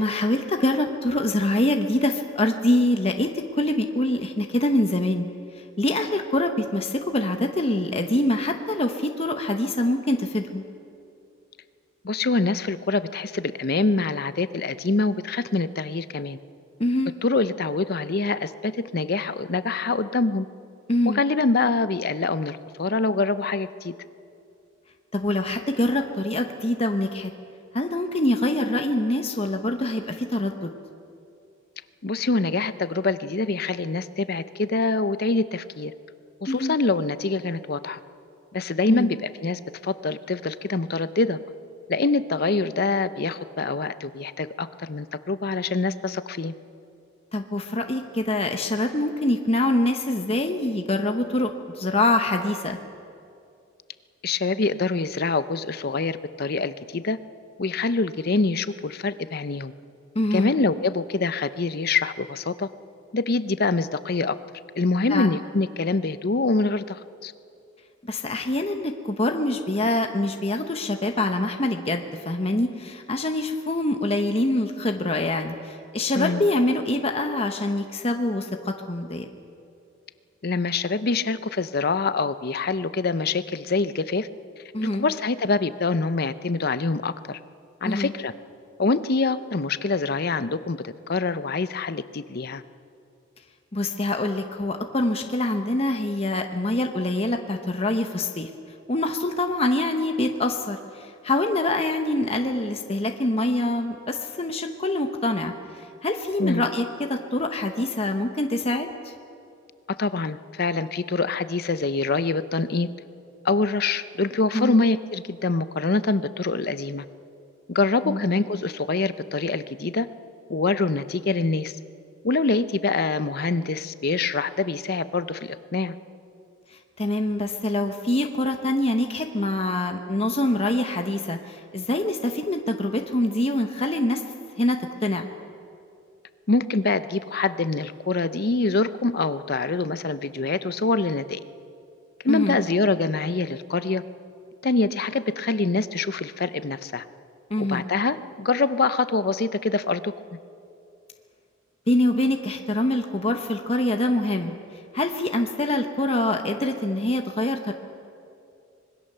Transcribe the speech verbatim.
لمّا حاولت أجرّب طرق زراعية جديدة في أرضي، لقيت الكل بيقول إحنا كده من زمان. ليه أهل القرى بيتمسكوا بالعادات القديمة حتى لو في طرق حديثة ممكن تفيدهم؟ بُصّي، هو الناس في القرى بتحس بالأمان مع العادات القديمة وبتخاف من التغيير كمان. اهم، الطرق اللي اتعودوا عليها أثبتت نجاح نجاحها قدّامهم، إمم. وغالبًا بقى بيقلقوا من الخسارة لو جربوا حاجة جديدة. طب ولو حد جرّب طريقة جديدة ونجحت، هل ده ممكن يغيّر رأي الناس والّا برضه هيبقى في تردد؟ بُصّي، هو نجاح التجربة الجديدة بيخلّي الناس تبعد كده وتعيد التفكير، خصوصًا اهم، لو النتيجة كانت واضحة. بس دايمًا إمم. بيبقى في ناس بتفضّل بتفضل كده مترددة، لإن التغيُّر ده بياخد بقى وقت وبيحتاج أكتر من تجربة علشان الناس تثق فيه. طب وفي رأيك كده الشباب ممكن يقنعوا الناس إزاي يجرّبوا طرق زراعة حديثة؟ الشباب يقدروا يزرعوا جزء صغير بالطريقة الجديدة ويخلوا الجيران يشوفوا الفرق بعينيهم. اهم، كمان لو جابوا كده خبير يشرح ببساطة، ده بيدي بقى مصداقية أكتر. المهم إن فعلًا. يكون الكلام بهدوء ومن غير ضغط. بس أحيانًا الكبار مش بيا مش بياخدوا الشباب على محمل الجد فاهماني؟ عشان يشوفوهم قليلين الخبرة يعني، الشباب مم. بيعملوا إيه بقى عشان يكسبوا ثقتهم ديّة؟ لما الشباب بيشاركوا في الزراعة أو بيحلوا كده مشاكل زي الجفاف، الكبار اهم، ساعتها بقى بيبدأوا إن هم يعتمدوا عليهم أكتر. على اهم. فكرة، هو أنت إيه أكتر مشكلة زراعية عندكم بتتكرر وعايزة حل جديد ليها؟ بُصّي هاقول لِك، هو أكبر مشكلة عندنا هي المَيّة القليلة بتاعة الري في الصيف، والمحصول طبعًا يعني بيتأثّر. حاولنا بقى يعني نقلل استهلاك المَيّة، بس مش الكل مقتنع. هل في من رأيك كده طرق حديثة ممكن تساعد؟ آه طبعًا، فعلًا في طرق حديثة زي الري بالتنقيط أو الرش، دول بيوفّروا اهم، مَيّة كتير جدًا مقارنةً بالطرق القديمة. جرّبوا إمم. كمان جزء صغير بالطريقة الجديدة وورّوا النتيجة للناس، ولو لقيتِ بقى مهندس بيشرح ده بيساعد برضه في الإقناع. تمام، بس لو في قرى تانية نجحت مع نظم ري حديثة، إزاي نستفيد من تجربتهم دي ونخلّي الناس هنا تقتنع؟ ممكن بقى تجيبوا حد من القرى دي يزوركم أو تعرضوا مثلًا فيديوهات وصور للنتائج. كمان بقى اهم، زيارة جماعية للقرية التانية دي حاجات بتخلّي الناس تشوف الفرق بنفسها، اهم. وبعدها جرّبوا بقى خطوة بسيطة كده في أرضكم. بيني وبينِك احترام الكبار في القرية ده مهم. هل في أمثلة لقرى قدرت إن هي تغيّر ط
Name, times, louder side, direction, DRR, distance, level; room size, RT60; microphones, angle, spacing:
voice 1, 0.0-5.3 5.5-10.6 16.8-17.1 20.9-21.2 25.1-27.3 27.7-30.7 36.5-36.7 38.9-39.1 47.3-52.8 60.1-60.5 65.1-65.4 68.0-79.3 84.7-85.0 87.8-88.1 93.7-98.5 98.9-108.9 114.5-114.9 118.0-118.3 127.0-134.2 134.6-135.2 142.3-142.6 147.5-147.8 151.9-154.6 154.9-157.7, left 1 dB, 30° left, 5 dB, 1.0 m, -25 dB
voice 2, 12.0-16.4 17.2-20.5 21.1-23.9 32.0-35.9 36.4-38.0 38.5-41.4 41.9-46.5 54.2-57.2 57.6-59.7 60.3-62.7 63.1-64.4 64.8-67.3 76.1-76.4 80.4-84.3 85.0-87.4 87.8-88.3 88.8-92.6 106.4-106.7 110.0-112.9 113.4-117.0 117.7-120.1 120.5-121.7 122.2-125.9 136.5-141.4 142.2-144.0 144.6-147.1 147.6-150.1, left 3 dB, 50° left, 14 dB, 0.7 m, -25 dB
25.5 x 21.0 x 6.8 m, 2.5 s
head